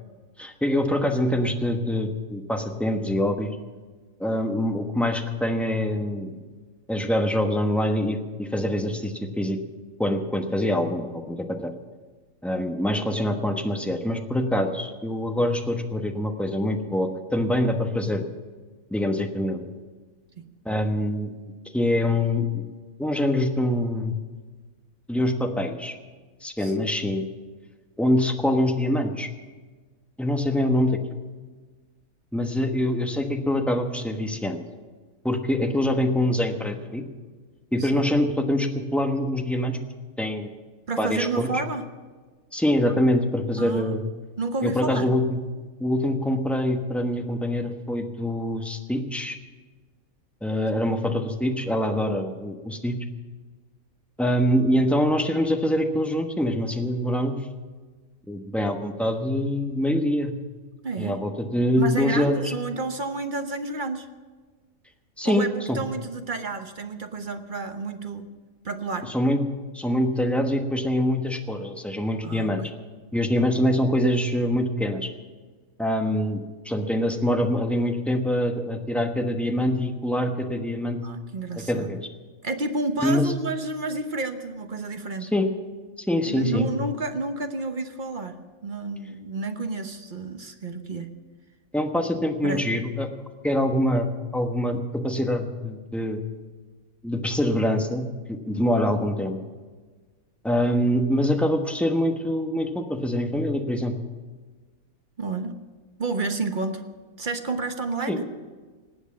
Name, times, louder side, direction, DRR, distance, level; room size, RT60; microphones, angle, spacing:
voice 1, 0.4-3.5 4.2-6.3 6.9-9.6 10.0-11.7 12.4-18.2 18.9-19.7 20.6-21.3 21.7-22.6 23.0-24.1 25.1-25.9 26.4-27.3 28.0-29.3 30.2-31.2 32.3-34.6 35.2-37.0 37.7-39.8 40.2-40.5 41.0-41.5 42.5-44.0 44.6-45.4 45.8-49.4 50.4-53.0 54.2-57.4 58.3-60.3 61.0-62.5 65.2-65.8 69.1-69.4 69.7-72.6 73.1-75.1 75.8-81.0 81.7-82.0 83.0-83.3 85.2-85.5 86.1-86.7 91.7-93.1 93.4-94.1 94.3-96.2 97.0-99.4 100.4-104.0 108.1-108.2, left 1 dB, ahead, 4 dB, 0.9 m, -24 dB
voice 2, 40.9-41.9 43.6-43.9 44.4-45.1 60.8-61.2 61.8-64.1 65.2-68.3 68.6-69.1 72.2-72.7 81.0-81.9 82.4-85.3 86.3-91.1 92.4-92.7 105.2-105.6 106.0-106.8 107.2-108.3, right 3 dB, 40° right, 7 dB, 1.0 m, -30 dB
19.0 x 8.1 x 7.5 m, 1.4 s
omnidirectional pair, 1.5 m